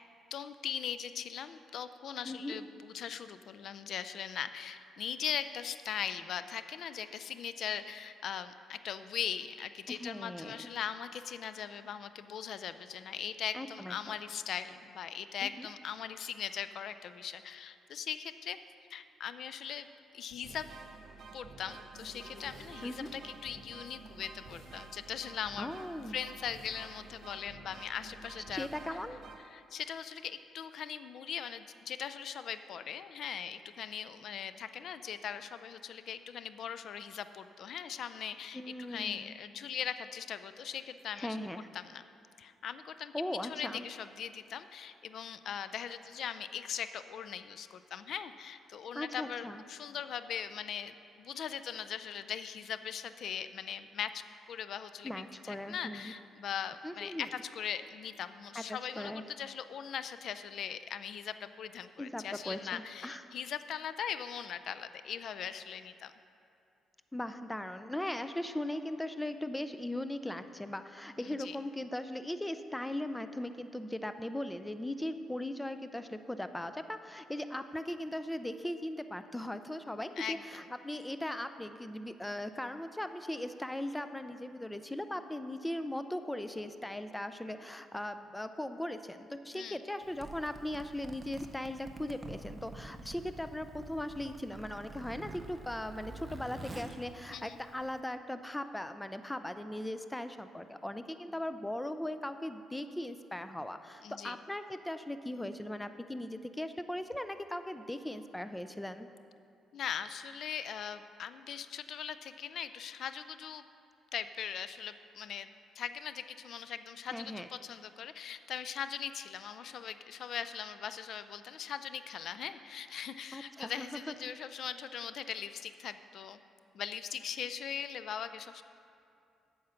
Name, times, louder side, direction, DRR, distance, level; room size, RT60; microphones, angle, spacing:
voice 1, 0.3-18.6 18.9-19.9 20.1-20.7 21.3-25.7 26.1-28.7 29.4-41.4 41.7-42.0 42.4-43.1 43.4-54.2 54.5-66.1 71.2-71.6 80.2-80.6 89.5-89.8 97.3-97.6 104.0-104.4 109.7-113.6 114.1-126.4 126.7-128.6, left 8 dB, 65° left, 12 dB, 0.4 m, -40 dB
voice 2, 2.2-2.6 9.9-10.6 13.5-14.1 15.4-15.7 22.8-23.1 25.6-26.2 28.5-29.2 38.5-39.3 41.2-41.7 43.1-43.8 48.9-49.6 55.0-56.1 56.8-57.3 58.5-59.2 62.0-63.2 67.1-109.1 117.1-117.5 123.3-124.1, left 1 dB, 10° left, 10 dB, 0.5 m, -39 dB
sound 1, 19.7-19.8 20.3-29.4, right 3 dB, 65° right, 1.3 m, -51 dB
sound 2, 21.9-27.3, left 1 dB, 45° left, 2.0 m, -60 dB
Zipper (clothing), 90.0-98.0, right 2 dB, 25° right, 0.9 m, -48 dB
8.8 x 7.8 x 5.7 m, 2.6 s
cardioid pair, 90°, 0 cm